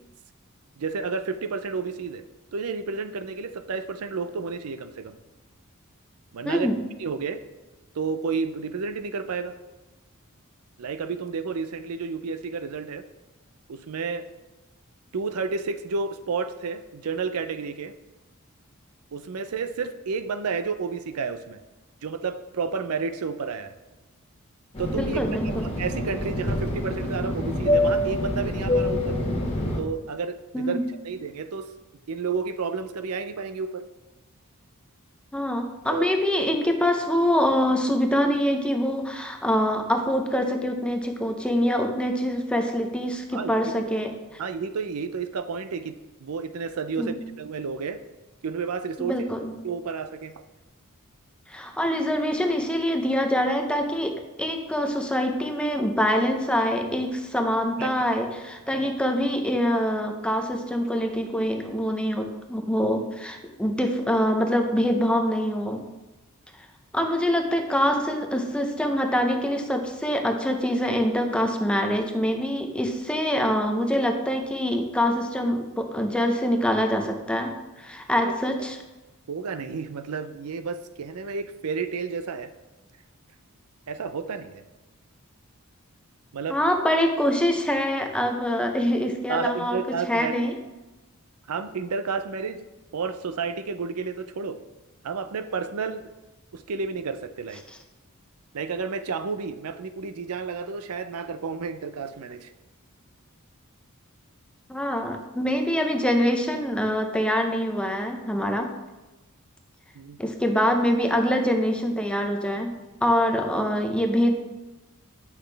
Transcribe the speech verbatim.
जैसे अगर fifty percent OBCs है तो इन्हें रिप्रेजेंट करने के लिए सत्ताईस परसेंट लोग तो होने चाहिए कम से कम, वरना अगर नहीं हो गए तो कोई रिप्रेजेंट ही नहीं कर पाएगा। लाइक like अभी तुम देखो रिसेंटली जो यूपीएससी का रिजल्ट है उसमें दो सौ छत्तीस जो स्पॉट्स थे जनरल कैटेगरी के, उसमें से सिर्फ एक बंदा है जो ओबीसी का है उसमें, जो मतलब प्रॉपर मेरिट से ऊपर आया है। तो तुम एक ऐसी कंट्री जहाँ फिफ्टी परसेंट से ज़्यादा ओबीसी है वहाँ एक बंदा भी नहीं आ पा रहा ऊपर, तो अगर रिजर्वेशन नहीं देंगे तो इन लोगों की प्रॉब्लम्स कभी आ ही नहीं पाएंगे ऊपर। हाँ, अब मे बी इनके पास वो अ, सुविधा नहीं है कि वो अफोर्ड कर सके उतने अच्छी कोचिंग या उतने अच्छी फैसिलिटीज की हाँ पढ़ यही सके। हाँ यही तो यही तो इसका पॉइंट है कि वो इतने सदियों से पिछड़े हुए लोग हैं कि उनके पास रिसोर्स ही बिल्कुल। नहीं, वो ऊपर आ सके। और रिजर्वेशन इसीलिए दिया जा रहा है ताकि एक सोसाइटी में बैलेंस आए, एक समानता आए, ताकि कभी कास्ट सिस्टम को लेके कोई वो नहीं हो, हो डिफ, अ, मतलब भेदभाव नहीं हो। और मुझे लगता है कास्ट सिस्टम हटाने के लिए सबसे अच्छा चीज़ है इंटर कास्ट मैरिज में भी। इससे अ, मुझे लगता है कि कास्ट सिस्टम जड़ से निकाला जा सकता है एज सच। होगा नहीं, मतलब ये बस कहने में एक फेरी टेल जैसा है, ऐसा होता नहीं है। मतलब हाँ, पर एक कोशिश है, अब इसके हाँ अलावा और इंटर कुछ कास्ट है मैरिज, नहीं। हम इंटर कास्ट मैरिज और सोसाइटी के गुड के लिए तो छोड़ो, हम अपने पर्सनल उसके लिए भी नहीं कर सकते। लाइक लाइक अगर मैं चाहूँ भी, मैं अपनी पूरी जी जान लगा दूं तो शायद ना कर पाऊँ मैं इंटर कास्ट मैरिज। हाँ, मे भी अभी जनरेशन तैयार नहीं हुआ है हमारा, इसके बाद में भी अगला जनरेशन तैयार हो जाए और अ, ये भेद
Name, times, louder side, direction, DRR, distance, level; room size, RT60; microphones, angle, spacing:
voice 1, 0.8-2.2 2.5-5.2 6.3-6.7 7.0-7.4 7.9-9.5 10.8-13.0 13.7-14.3 15.1-17.9 19.1-21.6 22.0-23.7 24.8-25.2 25.6-29.2 29.8-30.8 31.0-31.7 32.1-33.8 35.9-36.1 43.3-43.6 44.4-45.9 46.2-48.0 48.4-49.2 49.6-50.4 57.8-57.9 58.7-58.9 79.3-82.5 83.9-84.6 86.3-86.6 89.3-90.3 91.5-92.6 92.9-94.6 95.0-96.1 96.5-97.6 98.5-102.5 110.0-110.2, right 5 dB, 85° right, 10 dB, 0.5 m, -31 dB
voice 2, 6.4-6.8 25.0-25.6 30.5-30.9 35.3-44.4 47.0-47.2 49.0-49.5 51.5-65.8 66.9-78.8 86.5-89.8 90.1-90.5 104.7-108.7 110.2-112.7 113.0-114.3, equal, 5° left, 4 dB, 0.6 m, -25 dB
Fixed-wing aircraft airplane, 24.7-29.8, left 1 dB, 25° left, 1.3 m, -26 dB
8.6 x 5.9 x 3.3 m, 1.1 s
head